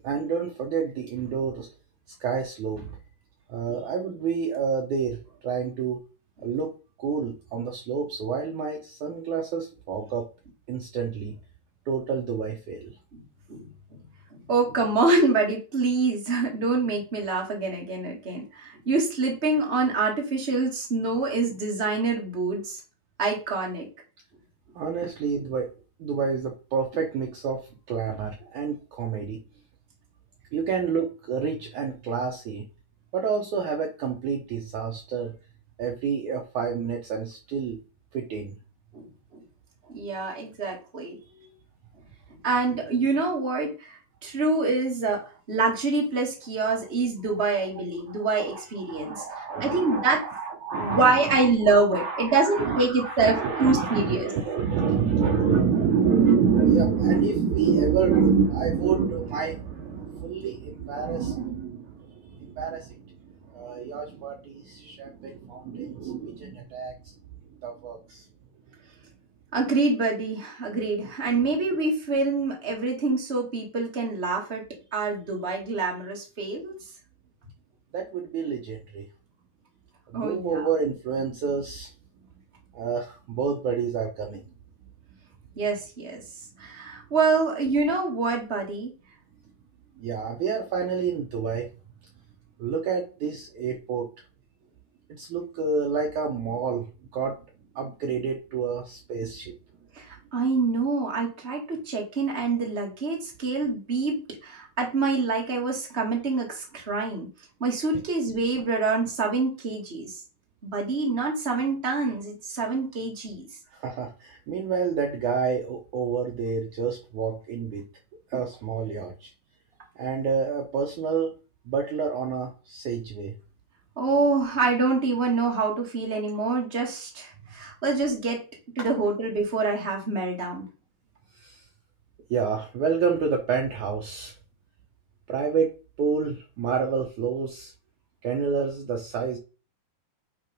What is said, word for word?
And don't forget the indoor sky slope. Uh, I would be uh, there trying to look cool on the slopes while my sunglasses fog up instantly. Total Dubai fail. Oh, come on, buddy, please don't make me laugh again, again, again. You slipping on artificial snow is designer boots. Iconic. Honestly, Dubai, Dubai is the perfect mix of glamour and comedy. You can look rich and classy, but also have a complete disaster every uh, five minutes and still fit in. Yeah, exactly. And you know what? True is uh, luxury plus chaos is Dubai, I believe. Dubai experience. I think that's why I love it. It doesn't take itself too serious. Yeah, and if we ever, I would my fully embarrass, embarrass it. Uh, yacht parties, champagne fountains, pigeon attacks, the works. Agreed, buddy. Agreed. And maybe we film everything so people can laugh at our Dubai glamorous fails. That would be legendary. Oh, Move yeah. over influencers. Uh, both buddies are coming. Yes, yes. Well, you know what, buddy? Yeah, we are finally in Dubai. Look at this airport. It's look uh, like a mall got upgraded to a spaceship. I know. I tried to check in and the luggage scale beeped at my like I was committing a crime. My suitcase weighed around seven kilograms. Buddy, not seven tons, it's seven kilograms. Meanwhile, that guy o- over there just walked in with a small yacht and uh, a personal butler on a sageway. Oh, I don't even know how to feel anymore. Just let's just get to the hotel before I have meltdown. Yeah, welcome to the penthouse. Private pool, marble floors, candles the size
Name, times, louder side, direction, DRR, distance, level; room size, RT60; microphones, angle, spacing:
voice 1, 0.0-1.7 2.2-3.0 3.5-6.0 6.4-6.7 7.0-10.3 10.7-11.3 11.8-12.9 24.7-25.7 26.0-29.4 30.5-32.6 33.1-35.3 35.8-37.8 38.1-38.6 47.5-47.7 48.1-63.2 63.5-67.1 67.6-68.3 71.0-71.1 77.9-79.1 80.1-81.9 82.7-84.4 90.0-91.7 92.6-94.1 95.1-97.4 97.7-99.5 113.7-117.8 118.3-119.3 120.0-121.4 121.6-123.3 131.3-131.6 132.3-134.3 135.3-137.7 138.2-139.4, right 6 dB, 80° right, 1 dB, 1.7 m, -28 dB
voice 2, 14.3-22.8 23.2-23.9 38.9-39.1 39.9-41.5 42.4-43.9 44.2-45.2 45.5-49.2 49.6-50.2 50.8-54.3 69.5-74.6 74.9-76.7 80.1-80.7 85.5-86.2 86.6-88.9 99.9-107.3 107.6-110.2 110.6-113.4 118.3-118.4 124.0-128.4 128.7-130.6, right 3 dB, 30° right, -1 dB, 1.2 m, -26 dB
8.9 x 3.7 x 5.3 m, 0.33 s
omnidirectional pair, 5.0 m